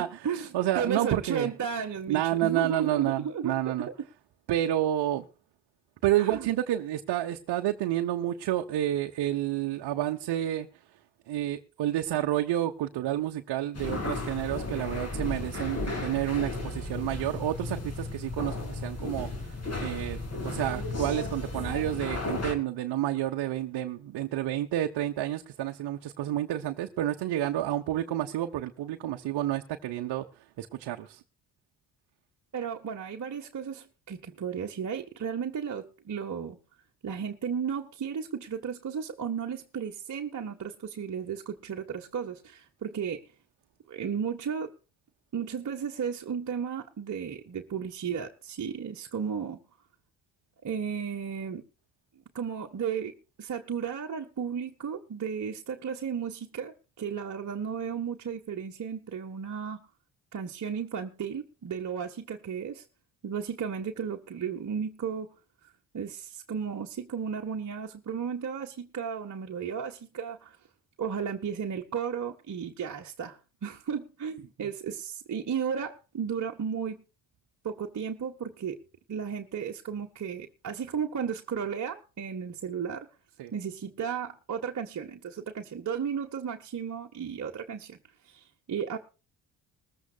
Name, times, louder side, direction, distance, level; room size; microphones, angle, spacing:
voice 1, 0.0-1.5 2.1-3.9 4.5-5.3 6.0-11.0 11.3-31.2 83.4-83.5, right 13 dB, 55° right, 1.1 m, -30 dB
voice 2, 0.7-3.9 6.1-6.5 32.5-36.6 37.0-43.2 43.9-44.7 45.3-49.6 50.6-51.6 52.3-53.1 53.4-59.8 60.3-62.8 63.2-65.3 65.9-70.6 71.0-77.0 77.6-78.8 79.1-83.1 83.5-88.0 88.2-89.0, right 7 dB, 35° right, 1.4 m, -34 dB
sound 1, 13.7-22.5, left 2 dB, 30° left, 3.6 m, -34 dB
20.0 x 14.5 x 2.4 m
hypercardioid pair, 50°, 48 cm